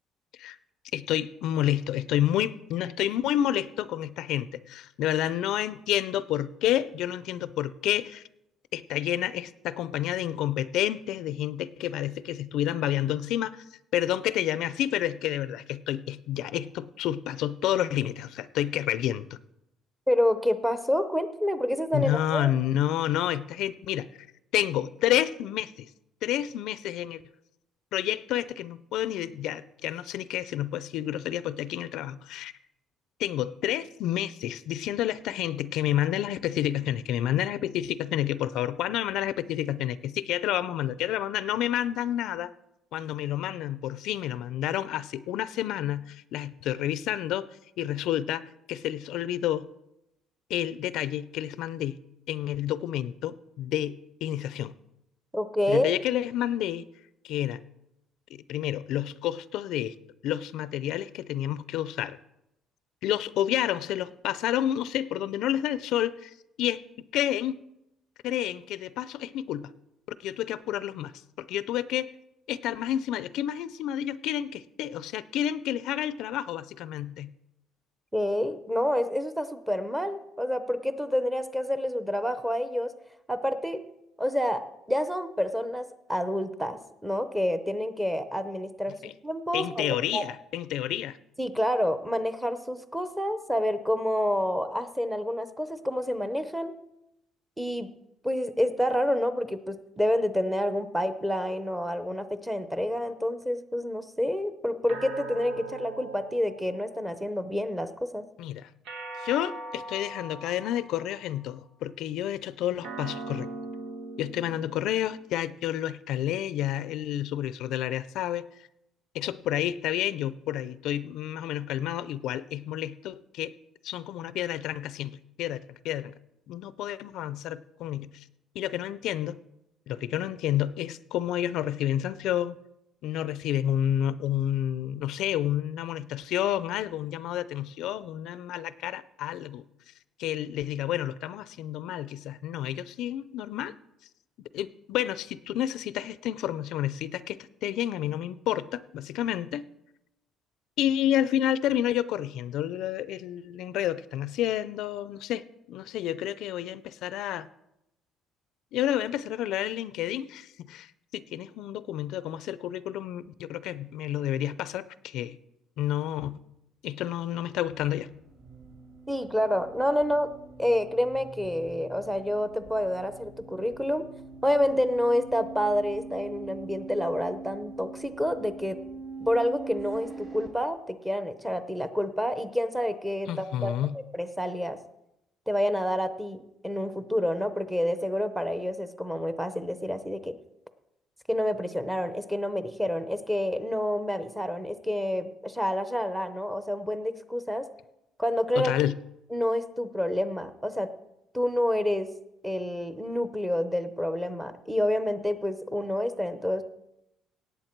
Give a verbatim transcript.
Estoy molesto, estoy muy, no estoy muy molesto con esta gente. De verdad, no entiendo por qué, yo no entiendo por qué está llena esta compañía de incompetentes, de gente que parece que se estuvieran babeando encima. Perdón que te llame así, pero es que de verdad es que estoy, es- ya esto pasó todos los límites, o sea, estoy que reviento. Pero, ¿qué pasó? Cuéntame, ¿por qué se están No, enojando? no, no, esta gente, mira, tengo tres meses, tres meses en el proyecto este que no puedo ni, ya, ya no sé ni qué decir, no puedo decir groserías porque estoy aquí en el trabajo. Tengo tres meses diciéndole a esta gente que me manden las especificaciones, que me manden las especificaciones, que por favor, cuando me mandan las especificaciones, que sí, que ya te lo vamos a mandar, que ya te lo vamos a mandar, no me mandan nada. Cuando me lo mandan, por fin me lo mandaron hace una semana, las estoy revisando y resulta que se les olvidó el detalle que les mandé en el documento de iniciación. Ok, El detalle que les mandé, que era, eh, primero, los costos de esto, los materiales que teníamos que usar, los obviaron, se los pasaron, no sé, por donde no les da el sol y es- creen, creen que de paso es mi culpa, porque yo tuve que apurarlos más, porque yo tuve que estar más encima de ellos. ¿Qué más encima de ellos quieren que esté? O sea, quieren que les haga el trabajo, básicamente. ok. No, es- eso está súper mal. O sea, ¿por qué tú tendrías que hacerle su trabajo a ellos? Aparte, o sea, ya son personas adultas, ¿no? Que tienen que administrar sus tiempos, En manejar. teoría, en teoría. Sí, claro, manejar sus cosas, saber cómo hacen algunas cosas, cómo se manejan. Y pues está raro, ¿no? Porque pues deben de tener algún pipeline o alguna fecha de entrega, entonces pues no sé, ¿por, por qué te tendrían que echar la culpa a ti de que no están haciendo bien las cosas? Mira, yo estoy dejando cadenas de correos en todo, porque yo he hecho todos los pasos correctos. Yo estoy mandando correos, ya yo lo escalé, ya el supervisor del área sabe. Eso por ahí está bien, yo por ahí estoy más o menos calmado. Igual es molesto que son como una piedra de tranca siempre. Piedra de tranca, piedra de tranca. No podemos avanzar con ellos. Y lo que no entiendo, lo que yo no entiendo es cómo ellos no reciben sanción, no reciben un, un, no sé, una amonestación, algo, un llamado de atención, una mala cara, algo. Que les diga, bueno, lo estamos haciendo mal, quizás. No, ellos sí, normal. Eh, bueno, si tú necesitas esta información, o necesitas que esto esté bien, a mí no me importa, básicamente. Y al final termino yo corrigiendo el, el enredo que están haciendo. No sé, no sé, yo creo que voy a empezar a. Yo creo que voy a empezar a arreglar el LinkedIn. Si tienes un documento de cómo hacer currículum, yo creo que me lo deberías pasar porque no, esto no, no me está gustando ya. Sí, claro. No, no, no. Eh, créeme que, o sea, yo te puedo ayudar a hacer tu currículum. Obviamente no está padre estar en un ambiente laboral tan tóxico de que por algo que no es tu culpa te quieran echar a ti la culpa y quién sabe qué tantas Ujú. represalias te vayan a dar a ti en un futuro, ¿no? Porque de seguro para ellos es como muy fácil decir así de que es que no me presionaron, es que no me dijeron, es que no me avisaron, es que shala, shala, ¿no? O sea, un buen de excusas cuando Total. claramente no es tu problema, o sea, tú no eres el núcleo del problema y obviamente pues uno está en todo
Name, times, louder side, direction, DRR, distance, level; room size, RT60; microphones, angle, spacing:
voice 1, 0.9-8.2 8.7-13.6 13.9-19.3 21.9-24.3 24.5-25.9 26.2-27.2 27.9-32.5 33.2-42.5 42.9-47.5 47.8-49.7 50.5-52.0 52.3-54.8 55.7-56.9 57.2-57.6 58.3-60.0 60.2-62.2 63.0-66.8 67.1-67.6 68.2-69.7 70.2-72.1 72.5-77.3 89.0-89.1 89.5-91.2 108.4-108.7 109.2-113.5 114.2-118.5 119.1-123.5 123.8-126.1 126.5-128.3 128.6-129.4 129.9-132.6 133.0-139.6 140.2-143.7 144.5-149.6 150.8-157.5 158.7-165.4 165.8-166.4 166.8-168.1 183.3-184.0 198.6-199.0, left 12 dB, 70° left, 16 dB, 0.4 m, -29 dB
voice 2, 20.1-22.5 55.3-55.9 78.1-82.9 83.3-83.8 84.2-84.6 84.9-89.0 89.2-90.2 91.4-96.7 97.6-97.9 98.2-108.2 169.1-170.3 170.6-174.1 174.4-178.8 179.2-183.7 184.1-184.8 185.5-190.4 191.3-197.7 198.2-198.7 199.3-200.9 201.3-202.1 202.4-206.6, left 1 dB, 5° right, 10 dB, 0.7 m, -28 dB
sound 1, 104.9-107.5 108.9-111.4 112.8-115.4, right 3 dB, 85° right, 2.1 m, -41 dB
sound 2, 167.6-180.5, right 4 dB, 30° right, 2.4 m, -43 dB
18.0 x 7.9 x 4.5 m, 0.86 s
cardioid pair, 160°, 0 cm